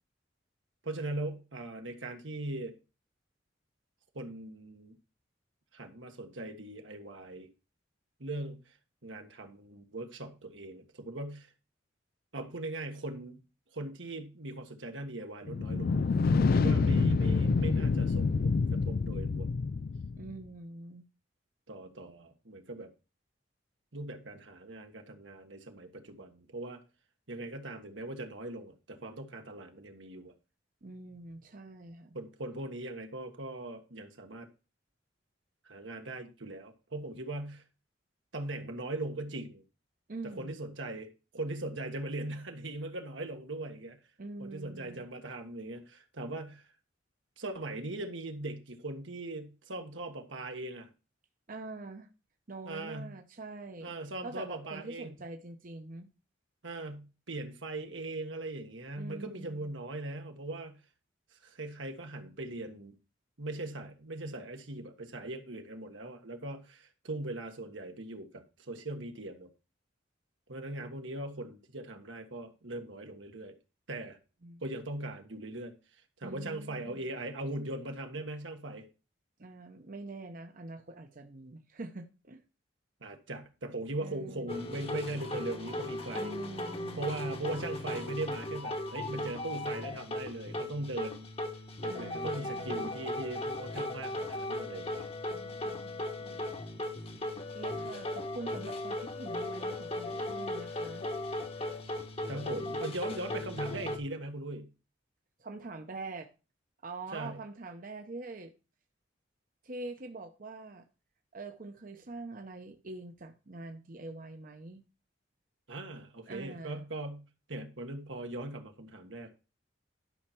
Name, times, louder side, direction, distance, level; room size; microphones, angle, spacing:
voice 1, 0.8-2.7 4.1-5.0 5.7-7.5 8.2-8.8 9.0-11.5 12.3-13.4 13.7-16.0 16.4-19.6 21.7-22.9 23.9-26.8 27.3-30.3 32.1-34.5 35.6-37.6 38.3-39.6 40.2-44.0 44.4-46.7 47.4-50.9 52.6-53.1 53.8-55.1 56.6-60.8 61.4-62.9 63.4-69.5 70.5-73.6 73.9-74.2 74.6-78.9 83.0-86.3 87.0-91.3 91.8-95.1 96.2-96.7 102.2-104.7 107.1-107.4 115.7-119.3, right 2 dB, 80° right, 1.6 m, -40 dB
Planetary Flyby, 15.5-20.3, left 4 dB, 50° left, 0.4 m, -27 dB
voice 2, 16.5-17.2 20.1-21.0 30.8-32.2 40.1-40.6 44.2-45.1 51.5-52.1 52.5-53.9 54.2-56.1 59.0-59.7 74.4-74.6 76.2-77.1 79.4-82.4 84.0-84.6 86.1-87.0 91.9-92.9 95.3-96.1 97.3-101.1 105.4-106.3 106.8-108.5 109.6-110.8 111.3-114.8 116.3-116.8, right 3 dB, 45° right, 0.8 m, -44 dB
sound 1, 84.5-104.0, left 1 dB, 30° left, 1.0 m, -37 dB
12.0 x 5.7 x 4.5 m
head